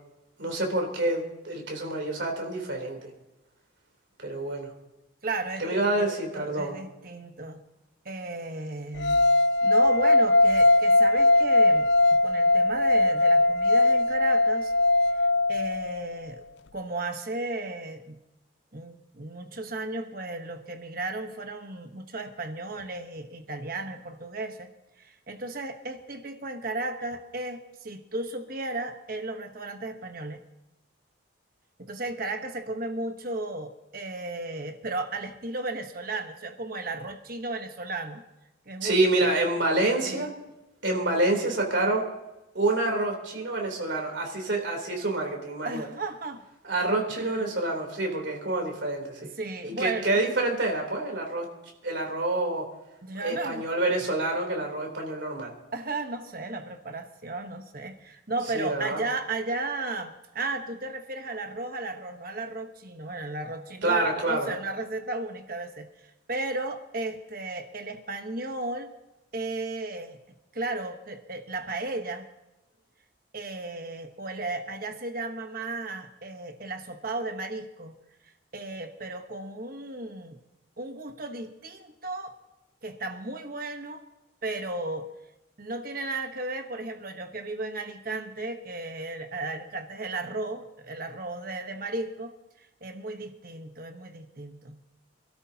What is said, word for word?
No sé por qué el queso amarillo sabe tan diferente, pero bueno. Claro. ¿Qué me ibas a decir, perdón? Es distinto. Eh, no, bueno, que, que sabes que con el tema de, de las comidas en Caracas, eh, como hace muchos años, pues los que emigraron fueron muchos españoles, italianos y portugueses. Entonces es típico en Caracas, es, si tú supieras, en los restaurantes españoles. Entonces en Caracas se come mucho, eh, pero al estilo venezolano, o sea, como el arroz chino venezolano. Que es sí, mira, en Valencia, en Valencia sacaron un arroz chino venezolano, así, se, así es su marketing, imagínate. Arroz chino venezolano, sí, porque es como diferente, sí. sí ¿Y bueno, qué, qué diferente era, pues, el arroz, el arroz español no. venezolano que el arroz español normal? No sé, la preparación, no sé. No, pero sí, allá, allá, ah, tú te refieres al arroz, al arroz, no al arroz chino. Bueno, el arroz chino claro, es claro. O sea, una receta única a veces. Pero este, el español, eh, claro, la paella, Eh, o el, allá se llama más eh, el asopado de marisco, eh, pero con un, un gusto distinto que está muy bueno, pero no tiene nada que ver, por ejemplo, yo que vivo en Alicante, que Alicante es el arroz, el arroz de, de marisco, es muy distinto, es muy distinto.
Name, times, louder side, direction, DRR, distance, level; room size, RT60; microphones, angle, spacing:
voice 1, 0.4-3.0 4.2-4.7 5.6-6.7 38.8-40.3 40.8-42.1 42.5-45.9 46.6-49.3 49.6-51.4 51.8-52.7 53.1-55.5 58.5-59.0 63.8-64.5, right 2 dB, 65° right, 1 dB, 3.4 m, -27 dB
voice 2, 5.2-7.6 8.0-9.2 9.6-14.7 15.1-16.4 16.7-18.2 18.7-24.7 25.0-30.4 31.9-38.2 38.7-39.3 40.0-40.3 45.6-46.4 47.1-47.5 49.2-50.2 53.0-53.7 55.7-68.9 69.3-70.2 70.5-72.2 73.3-77.9 78.5-80.4 80.8-82.4 82.8-84.0 84.4-85.1 85.6-94.8, right 2 dB, 45° right, 6 dB, 1.1 m, -35 dB
sound 1, 9.0-16.1, left 2 dB, 60° left, 0.5 m, -20 dB
26.5 x 13.0 x 2.8 m, 1.0 s
head